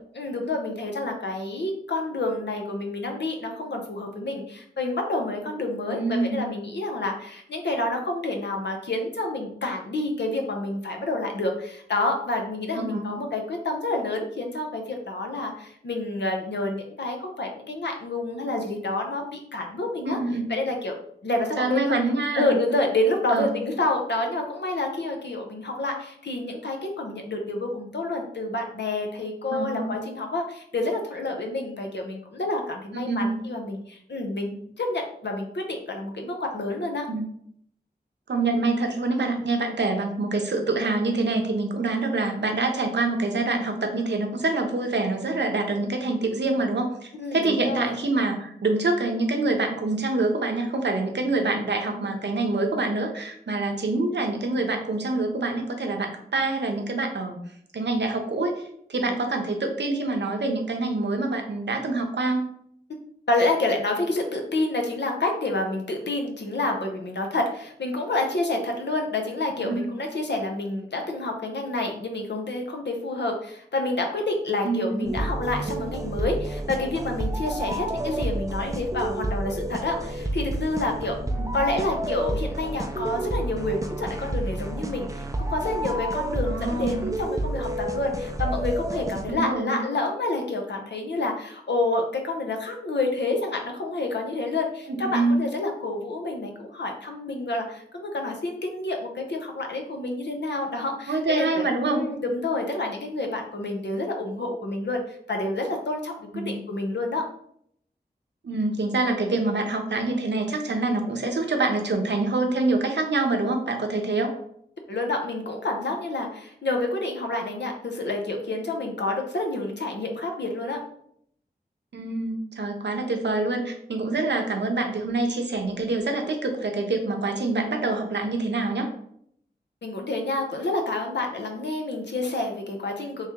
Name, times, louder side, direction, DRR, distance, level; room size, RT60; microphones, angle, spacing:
voice 1, 0.1-20.2 20.5-21.0 21.2-22.0 22.3-37.1 47.1-47.9 59.0-59.2 63.3-81.2 81.5-101.7 101.9-107.2 114.9-120.8 129.8-133.3, left 2 dB, 85° left, 3 dB, 0.7 m, -28 dB
voice 2, 5.9-6.5 12.7-13.2 20.1-20.5 21.6-22.6 23.3-23.5 29.5-30.0 32.9-33.3 37.1-37.3 38.3-57.4 57.7-58.6 58.9-62.5 69.6-69.9 74.6-75.1 81.4-81.5 86.5-87.2 89.3-89.8 94.9-95.4 101.1-102.0 106.3-106.6 108.4-114.3 121.9-128.9, right 3 dB, 90° right, 4 dB, 0.6 m, -26 dB
sound 1, 75.0-89.3, right 1 dB, 20° right, 0.4 m, -30 dB
3.2 x 2.8 x 3.5 m, 0.68 s
wide cardioid pair, 60°, 18 cm